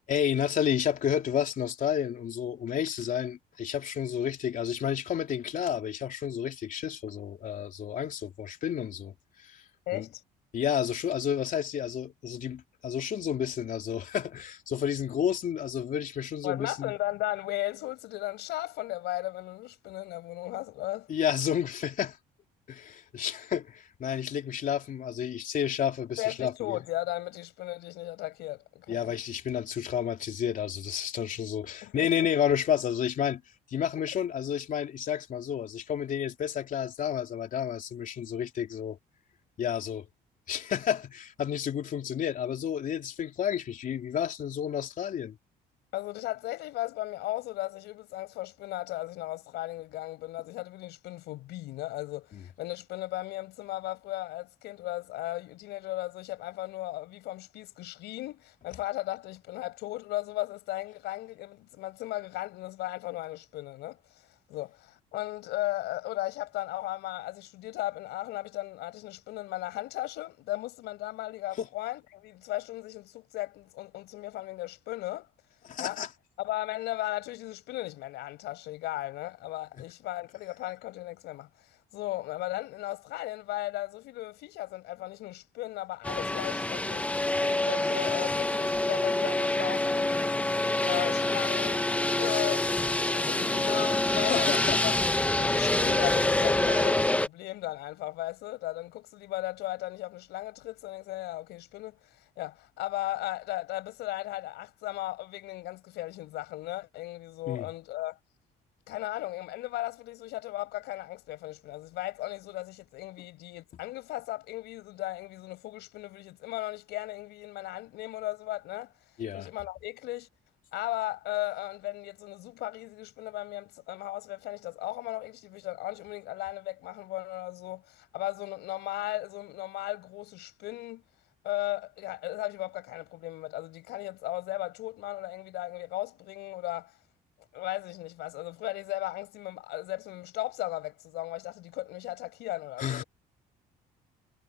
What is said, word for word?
Ey, Nathalie, ich habe gehört, du warst in Australien und so, um ehrlich zu sein, ich habe schon so richtig, also ich meine, ich komme mit denen klar, aber ich habe schon so richtig Schiss vor so, äh, so Angst so vor Spinnen und so. Und Echt? ja, also schon, also was heißt die, also, also die, also schon so ein bisschen, also so von diesen großen, also würde ich mir schon so ein Was machst du denn bisschen, dann dann? Wales, holst du dir dann ein Schaf von der Weide, wenn du eine Spinne in der Wohnung hast, oder was? ja, so ungefähr. Ich, nein, ich leg mich schlafen, also ich zähle Schafe, bis ich Wärst nicht schlafen tot, gehe. ja, damit die Spinne dich nicht attackiert. Okay. Ja, weil ich, ich bin dann zu traumatisiert, also das ist dann schon so. Nee, nee, nee, war nur Spaß. Also ich meine, die machen mir schon, also ich meine, ich sag's mal so, also ich komme mit denen jetzt besser klar als damals, aber damals sind wir schon so richtig so, ja, so, hat nicht so gut funktioniert. Aber so, deswegen frage ich mich, wie, wie war es denn so in Australien? Also tatsächlich war es bei mir auch so, dass ich übelst Angst vor Spinnen hatte, als ich nach Australien gegangen bin. Also ich hatte wirklich eine Spinnenphobie, ne? Also Hm. wenn eine Spinne bei mir im Zimmer war, früher als Kind oder als äh, Teenager oder so, ich habe einfach nur wie vom Spieß geschrien. Mein Vater dachte, ich bin halb tot oder sowas, ist dahin rein, in mein Zimmer gerannt und es war einfach nur eine Spinne, ne? So. Und äh, oder ich habe dann auch einmal, als ich studiert habe in Aachen, habe ich dann hatte ich eine Spinne in meiner Handtasche. Da musste mein damaliger Freund irgendwie zwei Stunden sich in den Zug setzen und, und zu mir fahren wegen der Spinne. Ja. Aber am Ende war natürlich diese Spinne nicht mehr in der Handtasche, egal, ne? Aber ich war in völliger Panik, konnte nichts mehr machen. So, aber dann in Australien, weil da so viele Viecher sind, einfach nicht nur Spinnen, aber alles Mögliche. Äh, Tiger, äh, Schlangen, Hirsche, Igel, Bären, einfach Schädlinge, das ist ja wieder so das Problem dann einfach, weißt du? Da, dann guckst du lieber, dass du halt da nicht auf eine Schlange trittst und denkst, ja, ja, okay, Spinne. Ja, aber äh, da, da bist du halt halt achtsamer wegen den ganz gefährlichen Sachen, ne? Irgendwie so. Hm. Und äh, keine Ahnung, am Ende war das wirklich so, ich hatte überhaupt gar keine Angst mehr vor den Spinnen. Also es war jetzt auch nicht so, dass ich jetzt irgendwie die jetzt angefasst habe, irgendwie so da irgendwie so eine Vogelspinne würde ich jetzt immer noch nicht gerne irgendwie in meine Hand nehmen oder sowas, ne? Finde ich Ja. immer noch eklig. Aber äh, und wenn jetzt so eine super riesige Spinne bei mir im, Z- im Haus wäre, fände ich das auch immer noch eklig. Die würde ich dann auch nicht unbedingt alleine wegmachen wollen oder so. Aber so n- normal, so normal große Spinnen, äh, ja, da habe ich überhaupt gar keine Probleme mit. Also die kann ich jetzt auch selber tot machen oder irgendwie da irgendwie rausbringen oder weiß ich nicht was. Also früher hatte ich selber Angst, die mit dem, selbst mit dem Staubsauger wegzusaugen, weil ich dachte, die könnten mich attackieren oder so.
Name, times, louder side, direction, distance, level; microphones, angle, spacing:
voice 1, 0.1-9.1 9.4-9.6 9.9-10.1 10.5-16.9 21.1-22.2 22.7-26.8 28.9-33.4 33.7-39.0 39.6-40.1 40.5-45.4 71.6-71.7 75.6-76.1 79.8-79.9 94.2-94.8 107.5-107.6 119.2-119.5 142.8-143.0, left 9 dB, 50° left, 3.1 m, -31 dB
voice 2, 9.9-10.2 16.4-21.1 26.2-29.1 31.8-32.3 45.9-75.3 75.8-76.0 76.4-90.1 90.8-94.9 95.4-108.2 108.9-118.9 119.3-120.3 120.7-131.0 131.4-136.9 137.5-143.0, left 17 dB, 80° left, 5.5 m, -36 dB
sound 1, 86.0-97.3, left 2 dB, 10° left, 0.7 m, -26 dB
cardioid pair, 110°, 17 cm